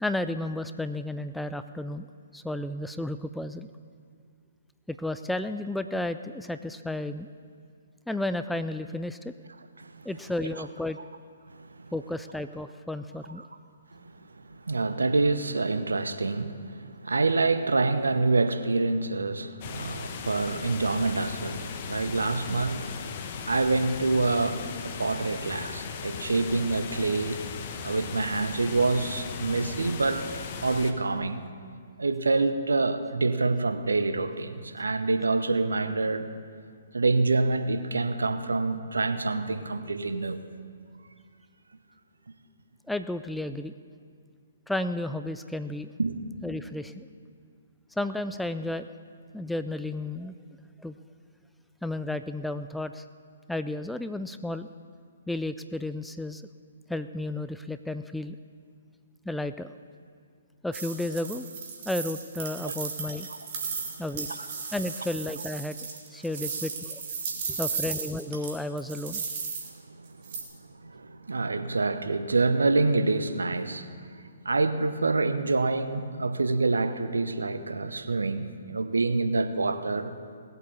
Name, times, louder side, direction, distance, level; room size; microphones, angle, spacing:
voice 1, 0.0-2.1 2.3-3.7 4.9-7.3 8.1-9.3 10.1-11.0 11.9-13.4 42.9-43.7 44.7-45.9 46.4-47.1 48.0-48.9 49.3-50.4 50.8-51.0 51.8-53.0 53.5-54.7 55.3-56.4 56.9-58.4 59.3-59.7 60.6-61.5 61.9-63.3 64.0-64.3 64.7-65.8 66.1-67.0 67.5-69.2, left 1 dB, 5° left, 0.3 m, -32 dB
voice 2, 11.5-11.9 14.0-22.9 23.5-27.4 27.8-31.4 32.0-36.3 36.9-40.4 46.0-46.1 62.6-62.7 63.7-64.0 64.4-64.5 67.5-67.6 69.6-80.1, right 3 dB, 75° right, 0.9 m, -27 dB
sound 1, 19.6-30.9, left 6 dB, 40° left, 1.1 m, -37 dB
sound 2, 60.7-69.7 70.2-70.4, right 5 dB, 40° right, 2.4 m, -35 dB
18.5 x 8.3 x 7.0 m
figure-of-eight pair, 130°, 0 cm